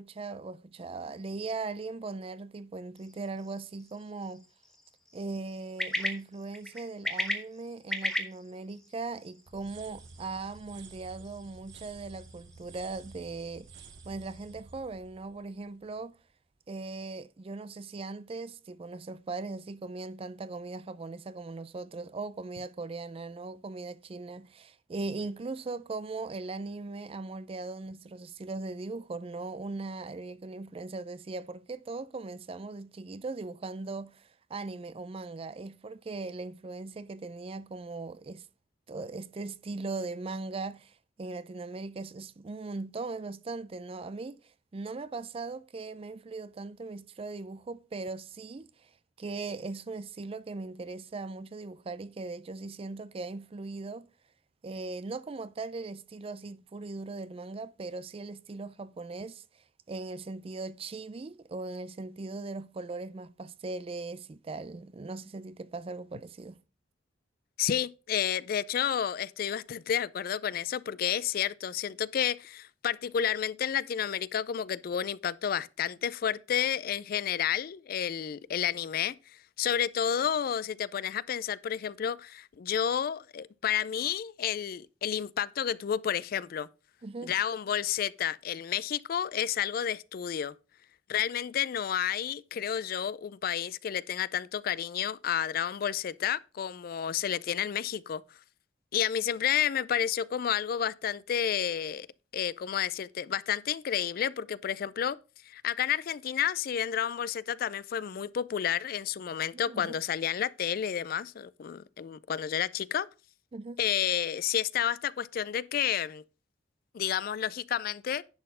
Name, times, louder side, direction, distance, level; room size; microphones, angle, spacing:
voice 1, 0.0-4.4 5.1-13.7 14.1-16.2 16.7-38.5 38.9-48.9 49.2-54.1 54.6-66.6 87.0-87.4 109.5-109.9 113.5-113.8, right 3 dB, 30° right, 0.4 m, -39 dB
sound 1, 2.9-14.6, left 1 dB, 5° left, 1.1 m, -40 dB
sound 2, 9.5-16.3, right 4 dB, 60° right, 0.9 m, -52 dB
voice 2, 67.6-79.1 79.6-86.7 87.2-90.5 91.1-98.2 98.9-102.1 102.3-105.2 105.5-113.1 113.8-116.2 116.9-118.2, left 9 dB, 50° left, 0.3 m, -31 dB
10.5 x 4.2 x 5.5 m
head